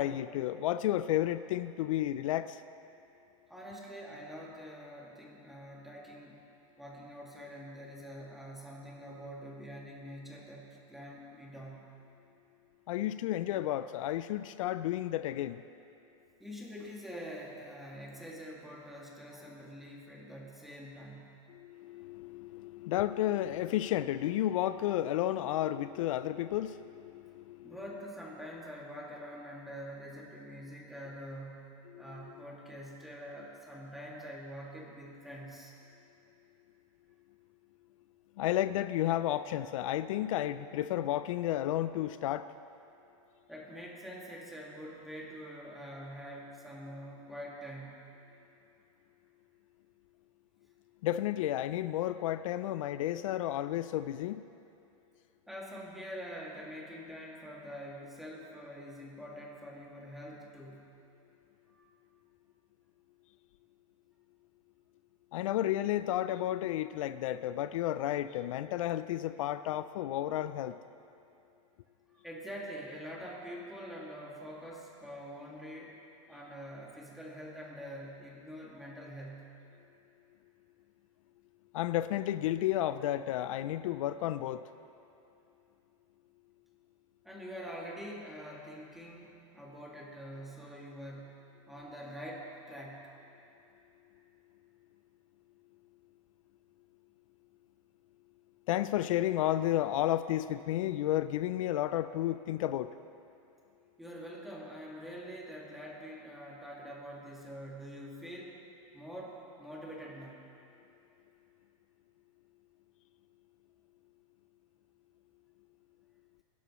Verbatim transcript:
It. Uh, what's your favorite thing to be relaxed? Honestly, I love the thing, uh, taking, walking outside, and there is a, uh, something about uh, being in nature that calm me down. I used to enjoy walks. I should start doing that again. Usually, it is a uh, exercise about uh, stress and relief at that same time. That uh, efficient. Do you walk uh, alone or with uh, other peoples? Both sometimes I walk alone and uh, listen to music or uh, uh, podcast. Uh, sometimes I walk it with friends. I like that you have options. I think I prefer walking uh, alone to start. That makes sense. It's a good way to uh, have some uh, quiet time. Definitely, I need more quiet time. My days are always so busy. Uh, some here, uh, the making time for the yourself uh, is important for your health too. I never really thought about it like that, but you are right. Mental health is a part of overall health. Exactly, a lot of people and uh, focus uh, only on uh, physical health and uh, ignore mental health. I'm definitely guilty of that. Uh, I need to work on both. And you are already uh, thinking about it, uh, so you are on the right track. Thanks for sharing all the all of this with me. You are giving me a lot of to think about. You are welcome. I am really that glad we uh, talked about this. Uh, do you feel more motivated now?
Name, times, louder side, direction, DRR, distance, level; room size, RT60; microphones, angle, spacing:
voice 1, 0.0-2.6 12.9-15.6 21.5-27.8 31.9-32.0 38.4-42.5 51.0-54.4 65.3-70.8 81.7-84.6 98.7-102.9, left 13 dB, 75° left, 13 dB, 0.4 m, -32 dB
voice 2, 3.5-6.4 6.8-11.9 16.4-21.4 27.6-35.7 43.5-48.2 55.5-60.9 61.7-61.9 72.2-76.0 76.3-79.6 87.2-93.1 104.0-108.5 108.9-110.5, equal, ahead, -4 dB, 2.2 m, -45 dB
23.5 x 11.0 x 3.1 m, 2.7 s
supercardioid pair, 140°, 17 cm